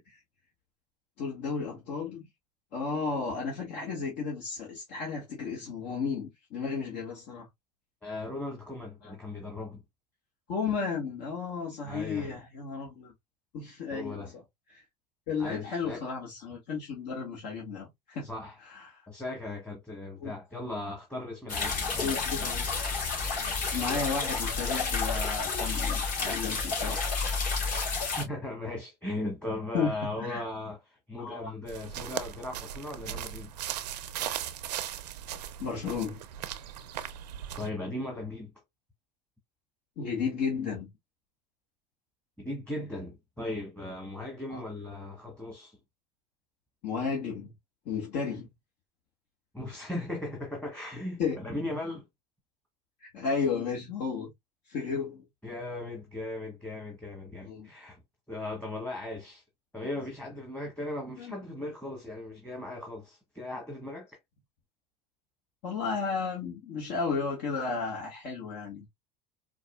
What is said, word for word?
بطولة دوري أبطال. اه انا فاكر حاجة زي كده بس استحالة افتكر اسمه هو مين، دماغي مش جايباه الصراحة. آه رونالد كومان اللي كان بيدربه. كومان، اه ايوه صحيح، يا نهار ابيض. هو ايوه ده. صح. كان لعيب عايش. حلو بصراحة بس ما كانش المدرب مش عاجبني أوي. صح. بس هي كا- كانت بتاع، يلا اختار اسم اللعيب. قول كده يا باشا. معايا واحد متابعش ما كان عايز امشي بصراحة. ماشي. طب آه، هو مد مد اسمه ده بيلعب في برشلونة ولا ريال مدريد؟ برشلونة. طيب قديم ولا جديد؟ جديد جدا. جديد جدا. طيب آه، مهاجم ولا خط نص؟ مهاجم. مفتري. مفس- لامين يامال. ايوه يا باشا هو، في غيره. جامد جامد جامد جامد جامد. مم. آه، طب والله عاش. طب ايه، مفيش حد في دماغك تاني؟ لو مفيش حد في دماغك خالص يعني مش جاي معايا خالص، في اي حد في دماغك؟ والله مش قوي هو كده، حلو يعني.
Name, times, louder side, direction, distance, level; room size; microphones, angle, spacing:
voice 1, 1.2-2.3 2.7-7.5 9.0-9.1 10.5-13.1 13.5-14.2 14.7-14.8 15.3-18.3 18.6-19.0 20.2-20.3 22.0-22.7 23.7-27.0 29.7-29.9 30.2-30.4 31.2-31.5 35.6-36.2 40.0-40.9 44.5-44.6 46.8-47.5 47.8-48.5 51.2-51.4 53.0-54.3 54.7-55.2 57.4-57.7 61.2-61.3 65.6-68.9, left 5 dB, 60° left, 1.6 m, -33 dB
voice 2, 8.0-9.8 11.8-12.4 13.9-14.3 15.4-16.0 18.2-18.6 19.1-22.5 28.2-33.5 37.6-38.5 42.4-45.8 49.5-52.1 55.4-58.0 58.3-59.4 59.7-64.2, left 2 dB, 5° left, 1.3 m, -38 dB
sound 1, 21.5-28.2, left 4 dB, 40° left, 2.5 m, -30 dB
sound 2, 31.7-37.7, right 11 dB, 80° right, 0.5 m, -38 dB
4.6 x 2.5 x 2.2 m
hypercardioid pair, 90°, 21 cm